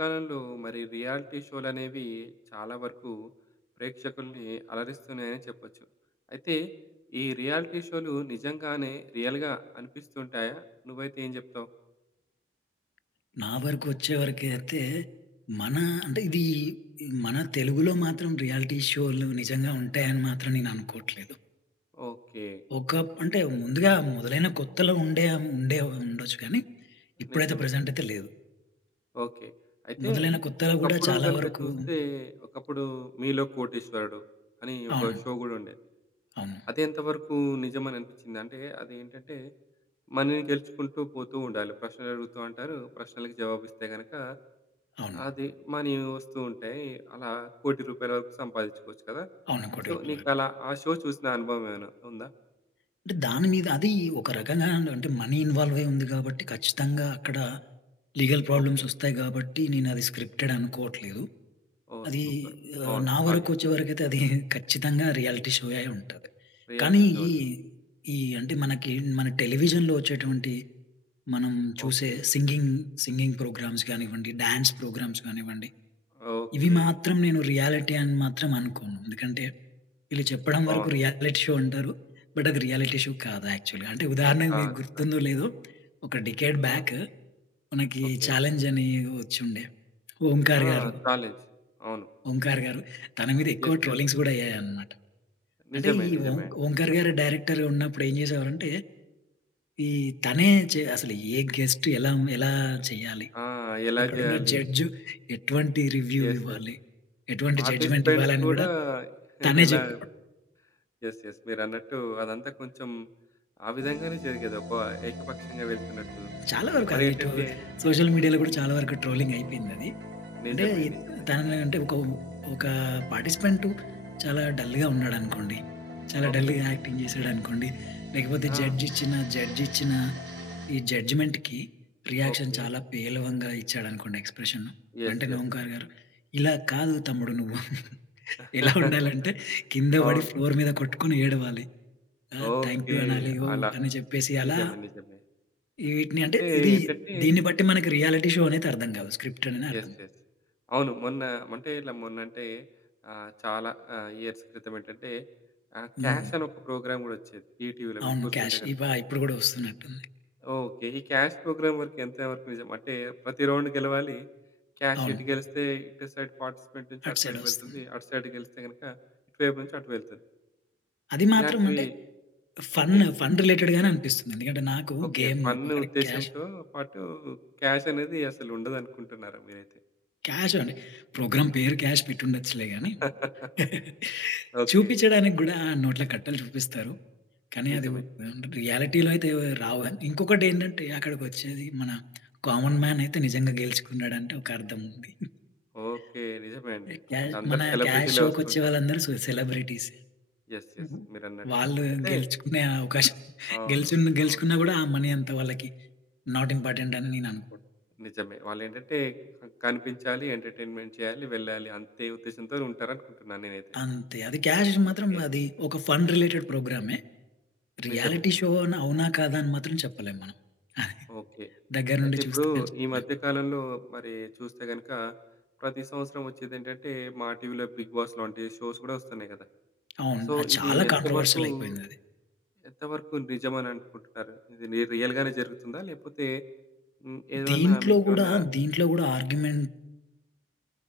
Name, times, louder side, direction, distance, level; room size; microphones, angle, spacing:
voice 1, 0.0-3.3 3.8-5.4 6.3-6.7 7.1-9.9 10.2-11.7 22.0-22.6 27.3-27.6 29.1-29.5 29.9-30.3 30.8-34.2 34.6-35.7 36.7-39.5 40.1-44.4 45.1-49.3 49.9-52.3 61.9-62.1 62.8-63.5 66.7-67.3 71.8-72.2 76.2-76.9 80.7-80.9 84.5-85.1 86.6-86.8 88.2-88.4 90.6-91.3 91.8-92.1 93.6-93.7 95.7-96.5 103.3-104.6 106.2-106.6 107.6-109.1 109.4-110.0 111.0-113.1 113.6-115.1 115.5-116.3 116.9-117.6 120.4-121.0 126.2-126.6 128.5-128.7 132.2-132.7 134.9-135.4 138.4-138.9 140.0-140.3 142.4-143.8 144.4-145.2 146.2-147.3 149.7-150.1 150.7-152.6 153.0-154.3 154.7-155.2 155.7-158.7 160.4-164.3 164.8-169.0 169.4-170.2 171.4-171.9 172.7-173.0 175.0-179.6 183.0-183.3 184.5-184.7 187.7-188.0 195.7-197.0 197.3-198.5 200.5-201.5 202.0-202.2 203.5-203.8 204.3-204.4 208.0-209.1 209.4-213.6 215.1-215.2 217.9-218.2 221.1-221.5 222.2-225.1 225.6-229.4 230.3-231.7 232.8-233.8 234.1-236.4 237.0-238.4, left 1 dB, 20° left, 0.7 m, -33 dB
voice 2, 13.4-15.0 15.5-21.2 22.7-26.6 27.3-28.3 30.0-31.9 34.9-35.2 36.4-36.6 45.0-45.2 49.5-50.2 53.1-57.6 58.1-61.3 62.0-66.2 66.8-67.7 68.0-70.6 71.3-75.7 76.5-79.5 80.1-81.9 82.3-85.5 86.0-87.1 87.7-89.7 90.2-91.0 92.2-94.8 95.7-98.8 99.8-103.3 104.1-106.8 107.3-108.7 109.4-109.8 116.4-117.5 117.8-119.9 120.5-122.2 122.4-123.8 124.2-125.6 126.1-130.2 130.7-131.7 132.0-134.7 135.1-135.9 136.3-137.8 138.3-141.7 142.3-144.7 145.8-146.9 147.1-149.9 156.0-156.3 158.0-160.1 165.0-165.2 167.0-167.8 171.1-171.9 172.6-176.3 180.2-183.0 183.6-187.0 187.5-192.0 192.4-195.1 196.9-199.9 200.8-201.1 201.4-203.1 203.4-205.7 206.3-207.4 213.7-217.0 217.8-220.3 220.7-220.9 221.7-222.7 230.0-231.9 237.5-239.7, left 4 dB, 70° left, 0.7 m, -26 dB
sound 1, 113.8-130.7, left 1 dB, 75° right, 5.0 m, -40 dB
29.0 x 23.5 x 5.2 m
head